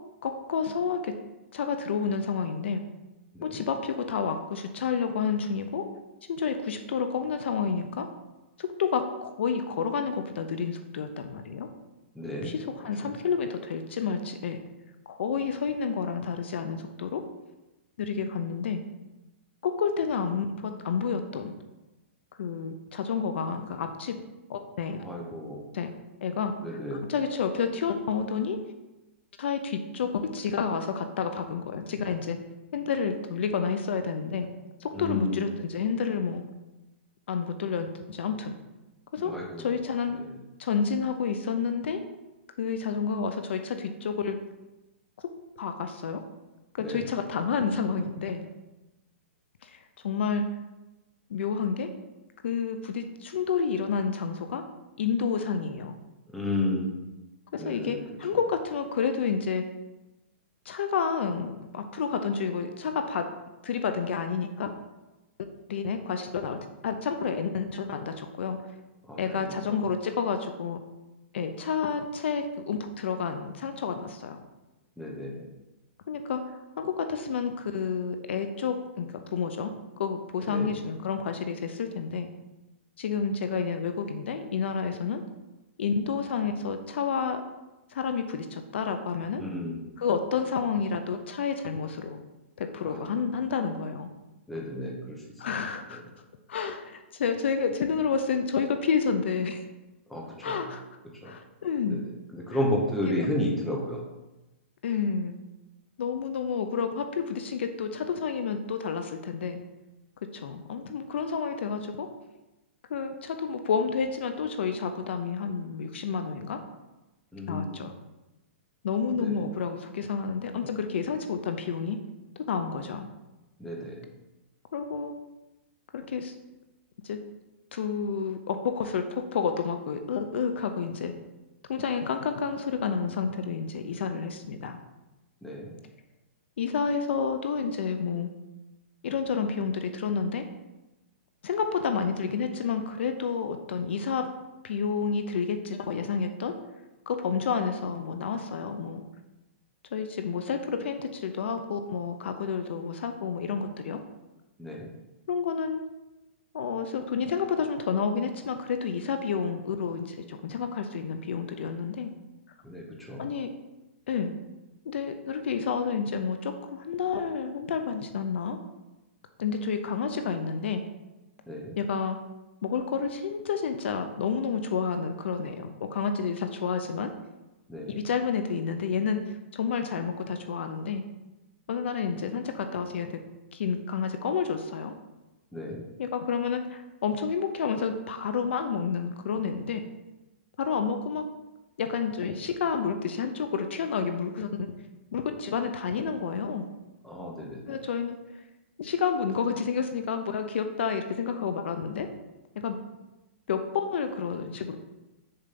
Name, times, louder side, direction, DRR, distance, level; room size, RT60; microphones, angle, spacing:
voice 1, 0.2-1.2 1.5-2.8 3.4-5.9 6.3-8.1 8.6-11.7 12.4-14.6 15.1-17.3 18.0-18.8 19.6-21.5 22.4-24.2 24.5-25.0 25.7-25.9 26.2-26.8 27.1-28.6 29.4-32.4 32.7-34.5 34.8-36.4 37.3-38.6 39.1-40.2 40.6-42.0 42.6-44.4 45.6-46.2 46.7-48.4 49.6-50.5 51.3-51.9 52.4-54.6 55.0-56.0 57.5-59.7 60.7-63.3 63.6-64.7 65.7-68.6 69.2-70.8 71.3-74.4 76.1-82.3 83.0-85.2 85.8-87.4 87.9-89.4 90.0-92.2 92.6-94.1 95.4-96.0 96.5-99.6 100.4-100.8 101.2-102.0 104.8-105.3 106.0-109.6 110.3-112.1 112.9-116.6 117.5-117.9 118.8-122.0 122.5-123.1 124.7-125.1 125.9-126.3 127.0-127.2 127.7-131.1 131.7-134.8 136.6-138.3 139.0-140.5 141.4-144.3 144.6-146.6 147.1-149.0 149.9-154.0 155.3-155.8 156.5-162.1 163.2-163.5 164.1-164.3 164.8-168.6 169.4-170.8 171.8-172.2 172.6-177.1 177.9-181.0 181.7-183.2 183.5-184.9 186.0-189.8 190.6-191.2 191.8-194.7 195.1-196.7 197.7-198.2 198.8-202.1 202.5-202.8 203.5-204.8, left 6 dB, 60° left, 7 dB, 0.8 m, -30 dB
voice 2, 12.1-12.5 13.1-13.2 25.0-25.7 26.6-27.0 34.9-35.4 39.2-39.7 46.8-47.1 56.3-56.9 57.6-58.0 69.1-69.8 75.0-75.5 80.5-80.8 89.4-89.8 92.8-93.1 94.5-95.2 95.9-96.0 100.1-100.6 101.2-101.3 101.9-102.0 102.3-104.0 117.3-117.8 119.1-119.4 123.6-124.0 135.4-135.7 154.6-154.9 162.6-163.3 171.5-171.8 177.7-178.0 185.5-185.8 197.0-197.8, left 1 dB, ahead, -3 dB, 1.1 m, -32 dB
6.7 x 5.0 x 5.9 m, 1.0 s
hypercardioid pair, 165°, 7 cm